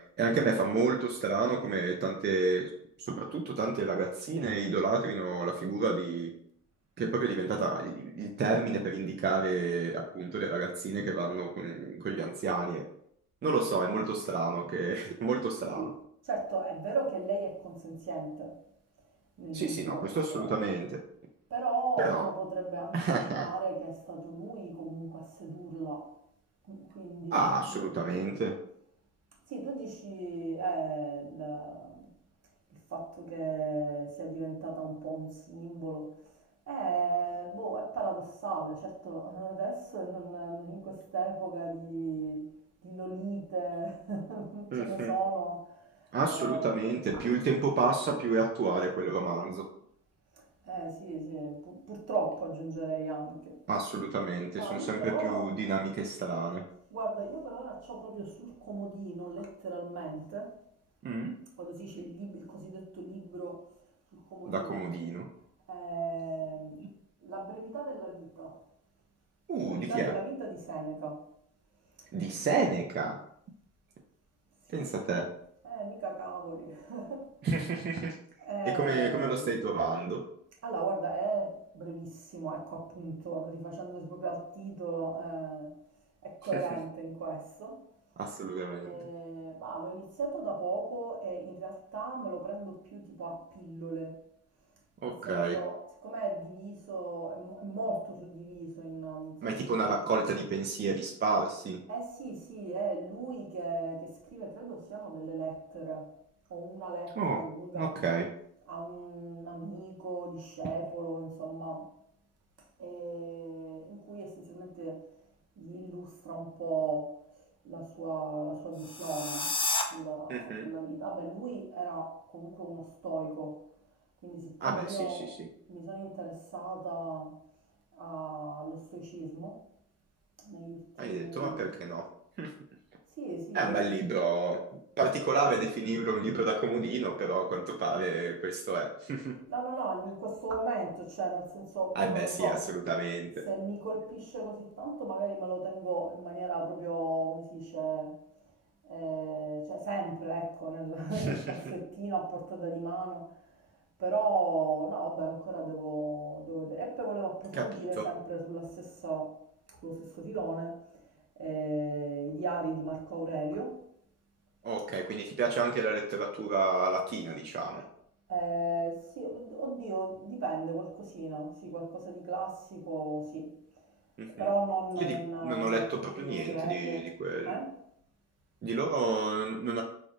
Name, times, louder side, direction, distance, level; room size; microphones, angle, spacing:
voice 1, 0.0-2.7 3.0-6.3 7.0-12.8 13.4-15.9 19.5-21.0 22.0-22.3 22.9-23.5 27.3-28.5 44.7-45.1 46.1-49.7 53.7-56.6 61.0-61.3 64.5-65.3 69.5-70.1 72.1-73.2 74.7-75.3 77.4-78.2 78.7-80.2 88.2-89.0 95.0-95.6 99.4-101.8 107.2-107.4 107.7-108.3 120.3-120.6 124.6-125.2 131.0-132.0 132.4-132.5 133.5-134.6 135.0-139.4 142.0-143.4 151.1-151.4 157.6-158.0 164.6-167.8 174.2-174.5 175.0-175.1 175.4-177.5 178.6-179.8, right 4 dB, 35° right, 0.5 m, -31 dB
voice 2, 15.6-15.9 16.2-18.6 19.4-20.5 21.5-26.1 26.7-27.4 27.7-28.0 29.5-32.1 32.7-36.2 36.7-42.5 42.8-45.9 46.2-46.7 47.1-47.2 47.8-47.9 50.4-53.6 54.5-55.5 56.9-60.5 61.6-63.7 64.1-64.9 65.7-66.9 67.2-68.6 69.6-71.2 74.7-74.9 75.6-77.3 78.4-79.5 80.6-85.8 86.2-87.8 88.7-94.2 95.0-99.9 101.9-106.1 106.5-108.0 108.7-111.9 112.8-115.1 115.6-119.5 119.9-123.6 124.2-125.4 125.7-127.4 127.9-129.6 130.4-131.7 133.2-133.9 139.5-142.8 143.4-148.2 148.8-153.3 154.0-159.4 159.8-160.8 161.4-163.8 168.3-173.6 174.4-177.1 177.4-177.7, right 3 dB, 55° right, 1.0 m, -36 dB
sound 1, 118.7-119.8, left 2 dB, 15° left, 0.7 m, -31 dB
3.3 x 2.6 x 3.7 m
cardioid pair, 90°, 30 cm